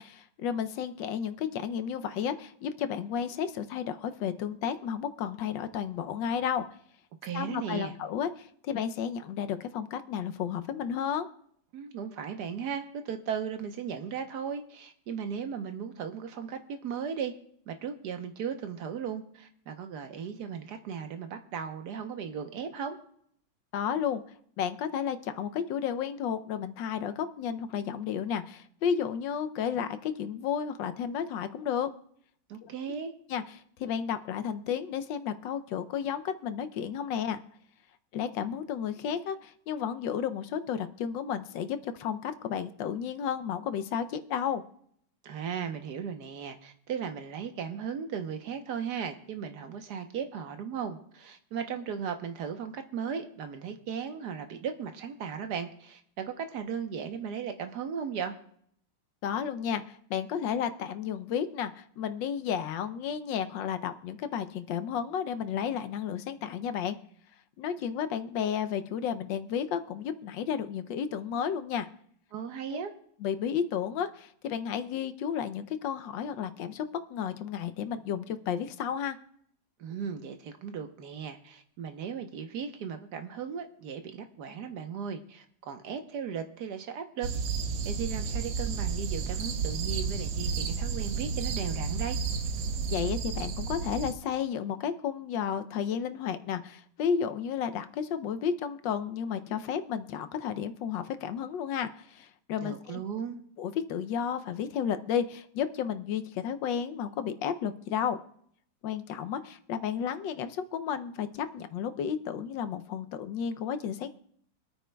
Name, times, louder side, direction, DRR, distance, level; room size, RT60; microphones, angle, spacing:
voice 1, 0.0-6.6 7.3-11.3 23.7-24.2 24.6-31.9 32.6-32.7 33.3-33.4 33.8-37.4 38.1-44.6 59.2-67.0 67.6-71.9 73.2-79.2 92.9-103.0 103.6-108.2 108.8-114.1, left 8 dB, 75° left, 10 dB, 1.3 m, -32 dB
voice 2, 7.2-7.9 11.7-17.3 17.7-23.0 32.5-33.1 45.2-58.3 72.3-72.9 79.8-87.3 87.8-92.2 102.6-103.4, right 7 dB, 65° right, 6 dB, 1.4 m, -36 dB
Crickets in Forrest Clearing on Summer Morning, 87.2-94.1, right 5 dB, 90° right, 1.6 m, -32 dB
25.0 x 9.1 x 2.3 m, 0.67 s
omnidirectional pair, 2.0 m